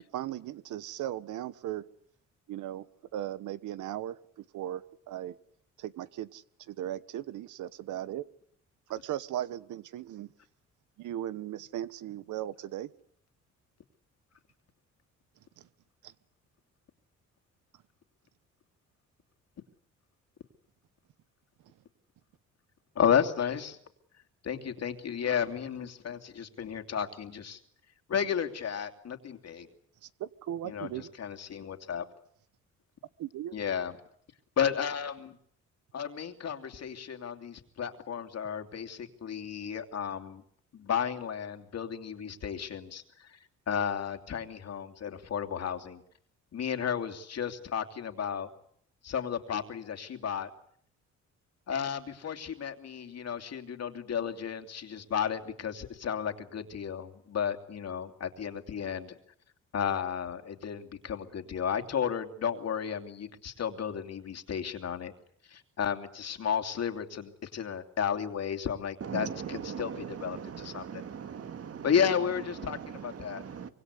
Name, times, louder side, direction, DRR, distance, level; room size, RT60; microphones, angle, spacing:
voice 1, 0.0-1.8 2.5-2.9 3.1-5.3 5.8-8.2 8.9-10.3 11.0-12.9 15.6-15.7 16.0-16.1 30.0-31.1 33.2-33.5, right 12 dB, 80° right, 16 dB, 1.3 m, -37 dB
voice 2, 22.9-23.8 24.4-27.6 28.1-29.7 30.6-32.0 33.5-33.9 34.6-35.4 35.9-40.4 40.7-43.4 43.7-46.0 46.5-48.5 49.0-50.5 51.7-59.1 59.7-65.1 65.5-70.8 71.8-73.4, left 8 dB, 55° left, 6 dB, 2.9 m, -33 dB
voice 3, 69.0-72.0 72.6-73.7, right 7 dB, 50° right, 10 dB, 2.1 m, -40 dB
25.0 x 23.5 x 8.3 m, 0.63 s
cardioid pair, 90°, 30 cm